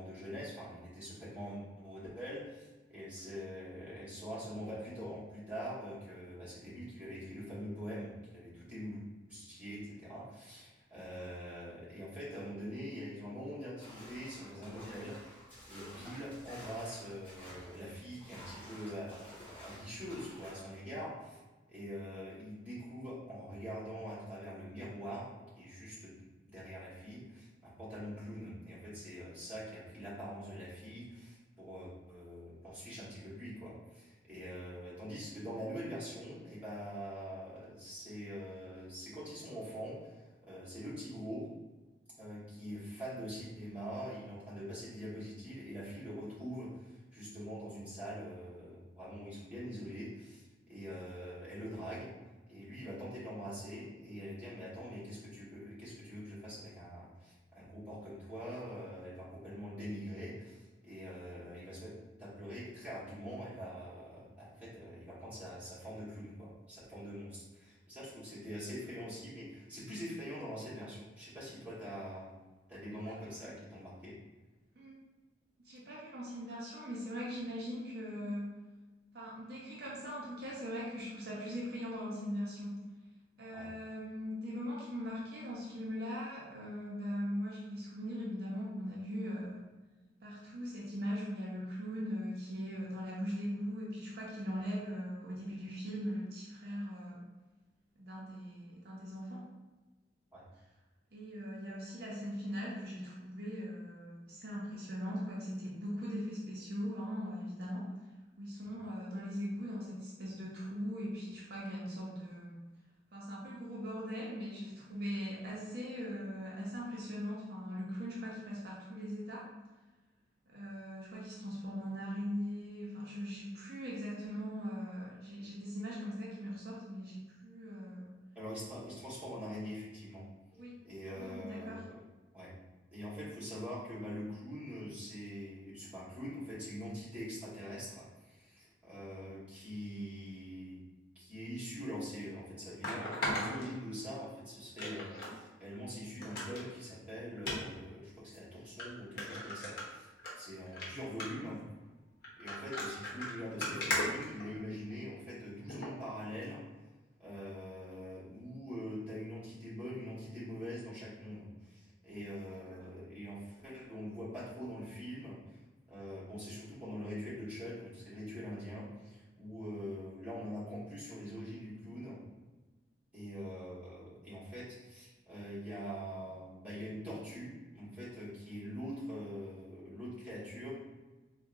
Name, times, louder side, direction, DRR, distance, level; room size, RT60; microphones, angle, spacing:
voice 1, 0.0-9.0 9.3-21.4 21.7-26.1 26.4-41.5 42.2-52.1 52.5-61.9 62.2-72.3 72.7-74.1 83.5-83.7 100.3-100.4 128.3-130.3 130.8-131.9 132.3-132.5 132.9-140.8 141.1-150.1 150.4-151.6 152.4-156.6 157.2-165.6 165.9-172.2 173.1-180.8, equal, 10° right, -11 dB, 1.4 m, -44 dB
sound 1, 13.8-20.7, equal, 10° left, 1.2 m, -52 dB
voice 2, 73.1-73.4 74.8-74.9 75.6-78.5 79.1-82.8 83.4-89.6 90.2-97.2 98.0-99.4 101.1-107.9 108.4-112.6 113.1-119.4 120.5-128.1 130.5-130.7 131.2-131.8 162.5-162.6, equal, 60° right, -5 dB, 0.7 m, -40 dB
sound 2, 141.8-141.9 142.8-144.3 144.8-145.3 145.7-145.8 146.2-146.7 147.4-147.6 148.3-148.4 148.8-148.9 149.2-150.3 150.7-150.9 151.2-151.5 152.2-154.9 155.7-155.9 156.4-156.5, left 1 dB, 55° left, 0.9 m, -37 dB
3.8 x 2.2 x 2.6 m, 1.2 s
head